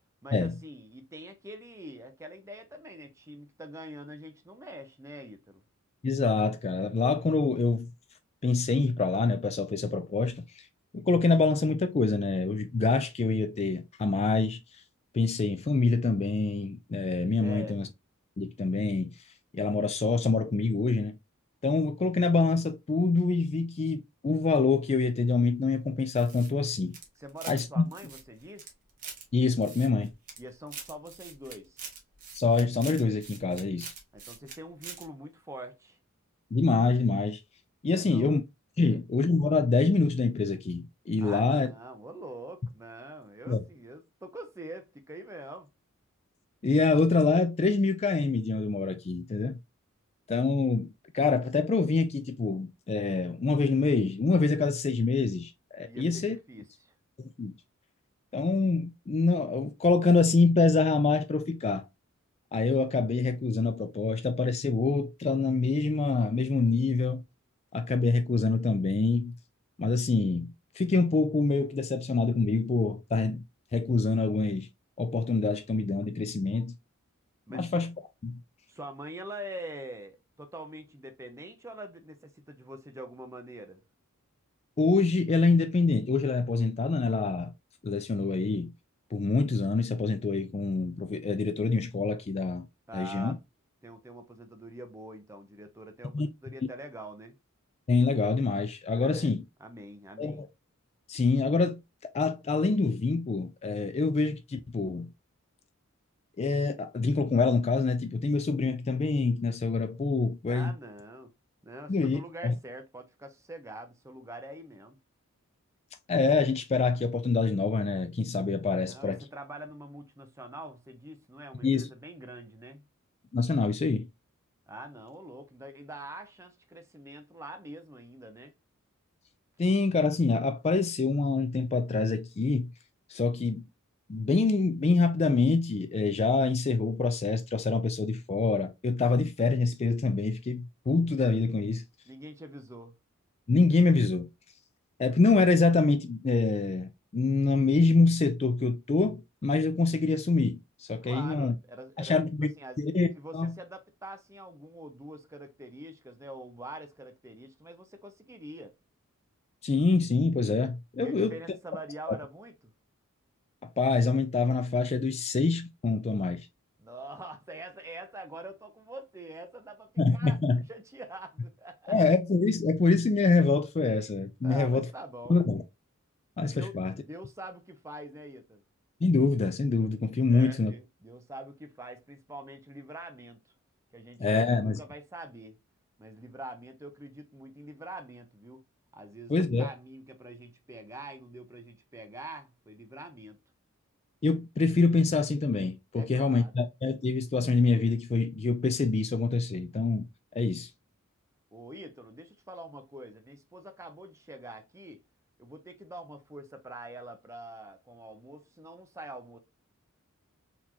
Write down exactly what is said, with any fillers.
Mas É. assim, e tem aquele, aquela ideia também, né? Time que tá ganhando, a gente não mexe, né, Ítalo? Exato, cara. Lá quando eu eu pensei em ir para lá, né, o pessoal fez essa proposta, eu coloquei na balança muita coisa, né? Os gastos que eu ia ter a mais, pensei em família também, né? Minha mãe tem É, uma família aqui também, e ela mora só, só mora comigo hoje, né? Então eu coloquei na balança tudo e vi que o valor que eu ia ter de aumento não ia compensar tanto assim. você mora com Mas, sua mãe, você disse? isso, moro com minha mãe. E são só vocês dois. Só, só nós dois aqui em casa, é isso. Então vocês têm um vínculo muito forte. Demais, demais. E É, assim, não. eu hoje eu moro a dez minutos da empresa aqui. E Ah, lá, é- não, ô louco, não. Eu sim, eu tô com você, fica aí mesmo. e a outra lá é três mil quilômetros de onde eu moro aqui, entendeu? Então, cara, até para eu vir aqui, tipo, é, uma vez no mês, uma vez a cada seis meses, é, Ia ia ser ser. difícil. Então, não, colocando assim, pesar mais para eu ficar. Aí eu acabei recusando a proposta, apareceu outra na mesma, mesmo nível, acabei recusando também. Mas assim, fiquei um pouco meio que decepcionado comigo por estar recusando algumas oportunidades que estão me dando de crescimento, Mas mas faz parte. sua mãe, ela é totalmente independente ou ela necessita de você de alguma maneira? Hoje ela é independente, hoje ela é aposentada, né? Ela lecionou aí por muitos anos, se aposentou aí com profe- é, diretora de uma escola aqui da, da Ah, região. tem, um- tem uma aposentadoria boa, então. Diretora tem uma aposentadoria até legal, né? Bem legal demais. Agora É, sim. amém, amém. Sim, agora, a- além do vínculo, é, eu vejo que, tipo, é, a- vínculo com ela, no caso, né? Tipo, tem meu sobrinho aqui também, que nasceu agora há pouco, Ah, aí, não. Não, você tudo tá no isso. lugar certo, pode ficar sossegado. Seu lugar é aí mesmo. É, a gente esperar aqui oportunidades novas, né? Quem sabe aparece Não, por você aqui. trabalha numa multinacional, você disse, não é? Uma Isso, empresa bem grande, né? nacional, isso aí. Ah, não, ô louco. Ainda, ainda há chance de crescimento lá mesmo ainda, né? Tem, cara, assim, a- apareceu uma, um tempo atrás aqui, só que bem, bem rapidamente eh, já encerrou o processo, trouxeram uma pessoa de fora. Eu tava de férias nesse período também, fiquei puto da vida com isso. Ninguém te avisou. Ninguém me avisou. É porque não era exatamente é, no mesmo setor que eu tô, mas eu conseguiria assumir. Só que aí Claro, não era, era acharam que tipo eu assim, ia as- querer, se você se então, adaptasse em alguma ou duas características, né? Ou várias características, mas você conseguiria. sim, sim, pois é. E a Eu, eu diferença salarial era muito? rapaz, aumentava na faixa dos seis pontos a mais. Nossa, essa, essa agora eu tô com você. Essa dá pra ficar chateado. É, é por isso, é por isso que minha revolta foi essa. Minha Ah, mas revolta tá bom. foi. Mas faz Deus, parte. Deus sabe o que faz, né, Ita? Sem dúvida, sem dúvida. Confio muito. No... É, Deus sabe o que faz, principalmente o livramento, que a gente nu- É, nunca mas. vai saber. Mas livramento, eu acredito muito em livramento, viu? Às vezes Pois um é. caminho que é pra gente pegar e não deu pra gente pegar, foi livramento. Eu prefiro pensar assim também, É porque realmente claro. já já teve situações na minha vida que foi que eu percebi isso acontecer. Então, é isso. Ô, Ítalo, deixa eu te falar uma coisa. Minha esposa acabou de chegar aqui. Eu vou ter que dar uma força pra ela pra, com o almoço, senão não sai almoço.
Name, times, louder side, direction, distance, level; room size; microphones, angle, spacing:
voice 1, 0.2-5.6 17.4-17.8 27.2-28.7 30.4-31.8 34.1-36.0 37.9-38.3 38.8-39.0 41.2-45.7 55.9-56.9 77.5-77.7 78.7-83.8 92.9-93.4 93.8-97.4 98.9-100.5 110.5-111.3 111.6-115.0 118.7-122.8 124.7-128.5 142.1-142.9 151.0-152.2 152.6-152.8 153.1-158.8 161.0-162.5 166.8-170.4 170.7-171.9 174.4-175.4 176.5-178.6 180.3-183.4 183.9-185.6 186.0-188.6 188.9-193.4 195.9-196.5 201.5-205.0 205.4-209.4, right 1 dB, 15° right, 0.6 m, -45 dB
voice 2, 6.0-7.9 8.4-10.5 10.9-14.6 15.1-17.9 18.4-19.1 19.5-21.2 21.6-27.0 27.5-27.8 29.3-30.1 32.3-33.9 36.5-37.4 37.8-38.4 38.8-41.7 43.5-43.6 46.6-49.6 50.3-56.4 57.2-57.5 58.3-61.8 62.5-67.2 67.7-69.4 69.8-73.4 73.7-74.7 75.0-76.7 77.5-77.9 78.2-78.4 84.8-87.5 87.8-88.7 89.1-92.7 92.9-93.4 96.1-96.3 97.9-99.4 100.2-100.5 101.1-105.1 106.4-110.7 111.9-112.5 116.1-119.2 121.6-121.9 123.3-124.1 129.6-132.7 133.1-133.7 134.1-141.8 143.5-144.3 145.0-151.5 152.0-152.5 152.8-153.1 153.3-153.6 159.6-161.4 162.1-162.2 163.8-166.5 170.0-170.6 171.9-174.9 175.3-175.6 176.4-176.9 179.0-180.7 184.2-184.8 189.3-189.7 194.2-200.1 200.3-200.7, left 4 dB, 30° left, 0.3 m, -26 dB
sound 1, 26.1-27.6 27.9-29.2 29.6-30.4 30.7-34.6 34.8-35.0, right 6 dB, 40° right, 1.0 m, -44 dB
4.0 x 3.0 x 2.7 m
head